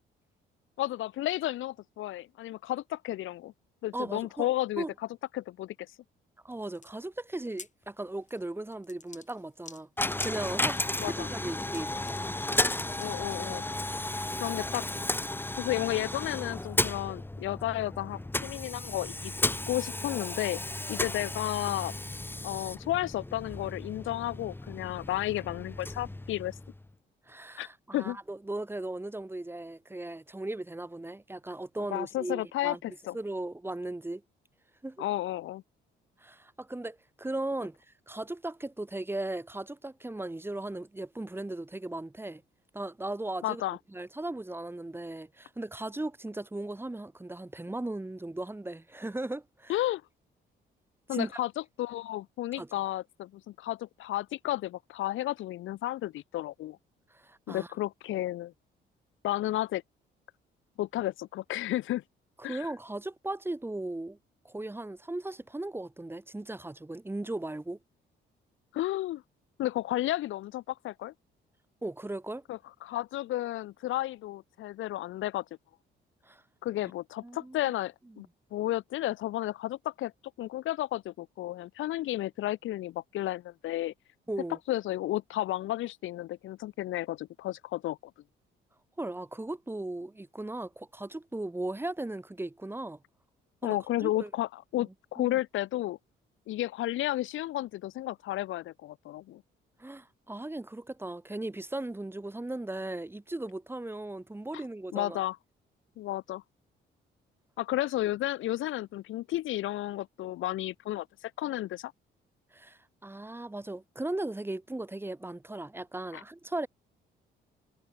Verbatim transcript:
맞아, 나 블레이저 입는 것도 좋아해. 아니면 가죽 자켓 이런 거. 근데 아, 진짜 맞아. 너무 어, 더워가지고 이제 어. 가죽 자켓도 못 입겠어. 아, 맞아. 가죽 자켓이 약간 어깨 넓은 사람들이 보면 딱 맞잖아. 그냥 확 맞아. 피팅하게 입기. 어어어. 그런 게 딱, 그래서 뭔가 예전에는 좀 그런 여자 여자하고 페미닌한 거 입고 싶었는데, 이제 내가, 어, 소화할 수 없다는 거를 인정하고 그냥 나에게 맞는 걸 찾기로 했어. 아, 너, 너 그래도 어느 정도 이제 그게 정립이 되나 보네. 약간 어떤 나 스스로 옷이 나한테 타협했어. 스스로 맞는지. 어어어. 아, 근데 그런 가죽 자켓도 되게 가죽 자켓만 위주로 하는 예쁜 브랜드도 되게 많대. 나, 나도 아직은 맞아. 잘 찾아보진 않았는데. 근데 가죽 진짜 좋은 거 사면 근데 한 백만 원 정도 한대. 근데 진짜 가죽도 가죽. 보니까 진짜 무슨 가죽 바지까지 막 다 해가지고 있는 사람들도 있더라고. 근데 아, 그렇게는 나는 아직 못하겠어, 그렇게는. 그냥 가죽 바지도 거의 한 삼, 사십 하는 것 같던데. 진짜 가죽은. 인조 말고. 근데 그거 관리하기도 엄청 빡셀걸? 어, 그럴걸? 그 가죽은 드라이도 제대로 안 돼가지고. 그게 뭐 접착제나 음. 뭐였지? 내가 저번에 가죽 자켓 조금 구겨져가지고 그거 그냥 펴는 김에 드라이클리닝 맡길라 했는데 어. 세탁소에서 이거 옷 다 망가질 수도 있는데 괜찮겠네 해가지고 다시 가져왔거든. 헐, 아, 그것도 있구나. 과- 가죽도 뭐 해야 되는 그게 있구나. 나는 어, 그래서 옷, 가죽을, 과- 옷 고를 때도 이게 관리하기 쉬운 건지도 생각 잘 해봐야 될 것 같더라고. 아, 하긴 그렇겠다. 괜히 비싼 돈 주고 샀는데 입지도 못하면 돈 버리는 거잖아. 맞아, 맞아. 아, 그래서 요새, 요새는 좀 빈티지 이런 것도 많이 보는 것 같아. 세컨핸드 샵? 아, 맞아. 그런 데도 되게 예쁜 거 되게 많더라. 약간 한철에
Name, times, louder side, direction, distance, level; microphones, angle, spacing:
voice 1, 0.8-3.5 3.8-4.8 5.3-5.7 11.0-11.3 13.0-13.6 14.4-14.9 15.6-19.3 19.7-20.6 20.9-21.9 22.4-26.5 27.6-27.7 27.9-28.2 31.9-33.2 35.0-35.6 43.4-43.8 49.7-50.0 51.1-56.8 57.5-58.5 59.2-59.8 60.8-62.0 62.4-62.7 68.7-69.2 69.6-71.1 72.5-75.4 76.6-78.3 78.5-80.1 80.4-83.9 84.7-88.0 93.6-96.0 96.5-99.4 104.9-105.4 106.0-106.4 107.6-111.9 116.1-116.2, left 15 dB, 80° left, 0.9 m, -32 dB
voice 2, 3.9-4.5 4.8-4.9 6.4-9.9 10.2-11.9 14.0-14.5 27.3-34.2 34.8-35.0 36.2-37.8 38.1-42.4 42.7-43.6 43.9-49.7 51.1-51.3 52.6-52.7 57.1-57.7 62.4-64.2 64.4-67.8 71.8-72.4 76.2-76.4 77.2-77.6 84.3-84.6 89.0-93.0 93.6-94.3 95.2-95.4 99.8-105.2 112.5-116.7, right 2 dB, 10° right, 1.6 m, -37 dB
sound 1, 6.7-6.9 7.3-7.7 8.3-8.4 8.7-10.8 11.4-13.4, left 5 dB, 40° left, 7.3 m, -49 dB
Coin (dropping), 10.0-26.9, left 2 dB, 10° left, 1.5 m, -34 dB
cardioid pair, 90°, 20 cm